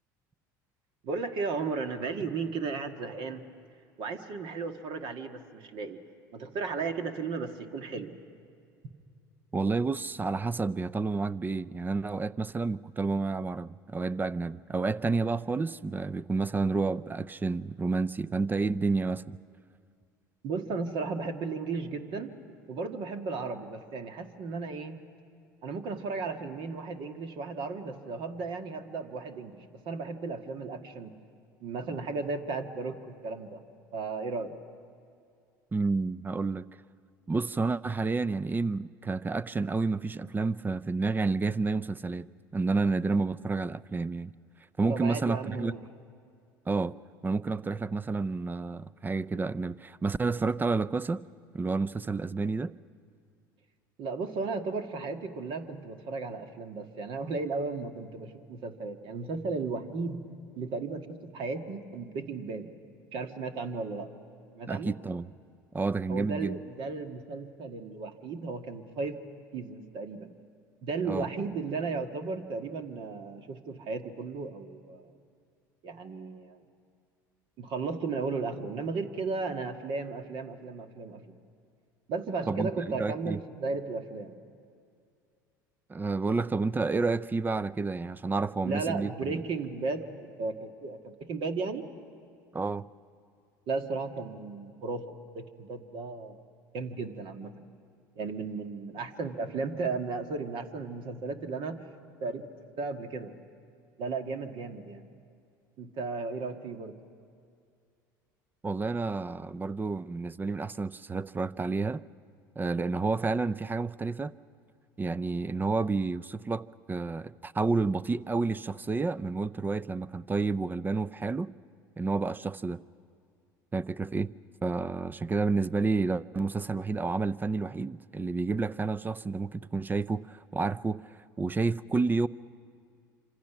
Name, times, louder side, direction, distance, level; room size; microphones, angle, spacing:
voice 1, 1.0-3.4 4.0-6.0 6.3-8.1 20.4-22.3 22.7-25.0 25.6-31.1 31.6-33.6 33.9-34.5 44.9-45.8 54.0-60.2 60.5-62.7 63.1-64.1 64.5-64.9 66.1-69.2 69.5-70.3 70.8-75.1 75.8-76.6 77.6-81.4 82.1-84.4 88.6-91.8 93.7-95.0 95.3-96.4 96.7-97.5 98.2-101.8 102.2-102.5 102.8-103.3 104.0-105.0 105.8-107.0, right 4 dB, 55° right, 1.7 m, -35 dB
voice 2, 9.5-19.4 35.7-36.7 37.3-42.3 42.5-44.3 44.8-45.7 46.7-47.0 47.2-51.3 51.5-52.7 64.7-65.3 65.7-66.6 71.1-71.3 82.5-83.4 85.9-89.3 92.5-92.9 108.6-112.0 112.6-114.3 115.0-121.5 122.0-122.8 123.7-124.3 124.6-131.1 131.4-132.3, right 3 dB, 20° right, 0.5 m, -30 dB
26.5 x 26.0 x 5.9 m
hypercardioid pair, 75°, 10 cm